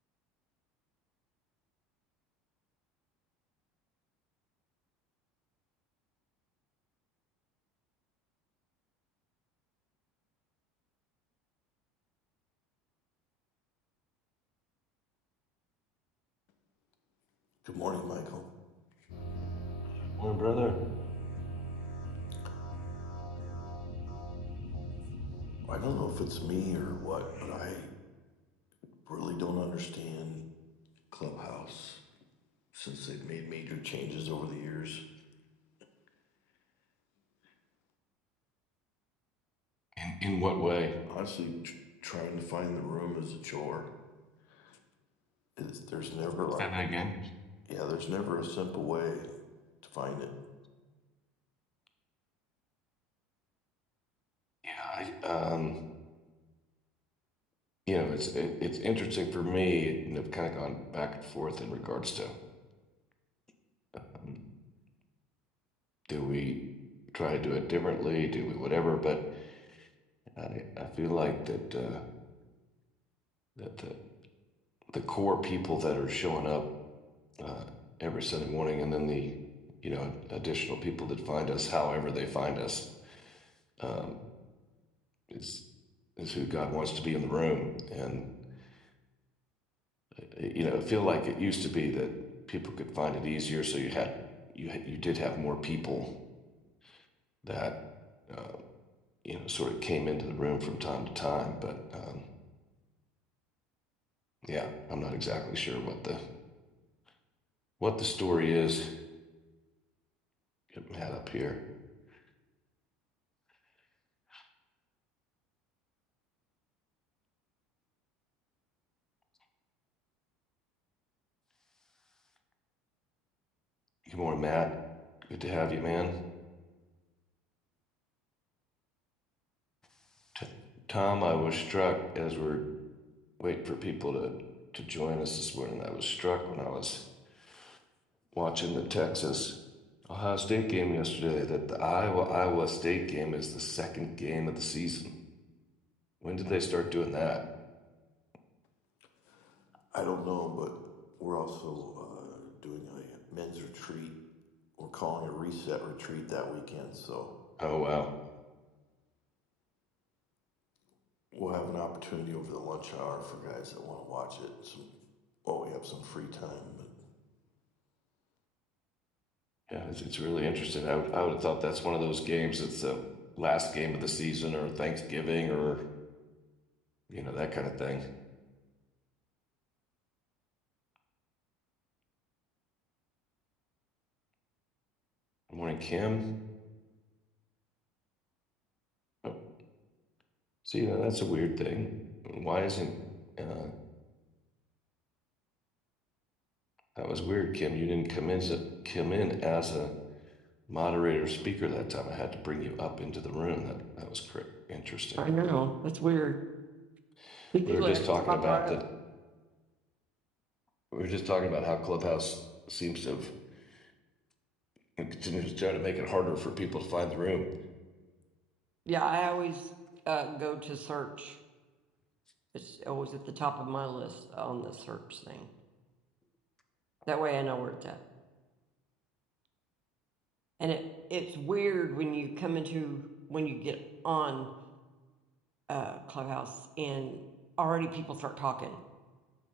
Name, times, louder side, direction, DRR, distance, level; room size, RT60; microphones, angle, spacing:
voice 1, 17.6-18.5 19.8-20.1 25.6-27.9 29.1-30.4 31.1-32.0 32.7-35.1 41.1-41.7 42.0-43.9 44.5-44.8 45.6-46.7 47.7-49.4 49.9-50.3 149.3-149.6 149.9-150.7 151.2-154.1 154.8-157.3 161.3-164.9 165.4-166.9, left 6 dB, 65° left, 8 dB, 0.7 m, -38 dB
sound 1, 19.1-27.6, right 1 dB, 80° left, 1.2 m, -40 dB
voice 2, 20.2-20.8 40.0-41.0 46.6-47.1 54.6-55.8 57.9-62.3 63.9-64.4 66.1-66.6 67.1-69.9 70.4-72.0 73.6-74.0 74.9-76.6 77.4-77.6 78.0-79.3 79.8-83.4 83.8-84.1 85.3-85.6 86.2-88.3 90.2-92.1 92.5-94.1 94.5-96.1 96.8-97.0 97.4-97.7 98.3-98.6 99.2-102.3 104.4-106.3 107.8-109.0 110.7-111.6 114.3-114.4 124.1-124.7 125.3-126.2 130.4-130.5 130.9-132.6 133.4-134.3 134.7-137.1 137.5-137.8 138.4-139.5 140.1-145.1 146.2-147.4 157.6-158.1 169.7-173.0 173.4-175.8 177.1-178.1 185.5-186.3 189.2-189.4 190.6-191.9 192.2-192.9 193.4-193.7 197.0-199.9 200.7-205.2 207.2-208.8 210.9-213.3 215.0-217.5, left 2 dB, 15° left, 6 dB, 0.8 m, -33 dB
voice 3, 205.2-206.4 207.5-208.8 218.9-219.7 220.1-221.4 222.5-225.5 227.1-228.0 230.6-230.8 231.1-233.0 233.3-233.8 234.0-234.5 235.7-237.2 237.6-238.8, right 6 dB, 35° right, 10 dB, 0.5 m, -33 dB
6.5 x 3.8 x 5.5 m, 1.3 s
supercardioid pair, 100°, 4 cm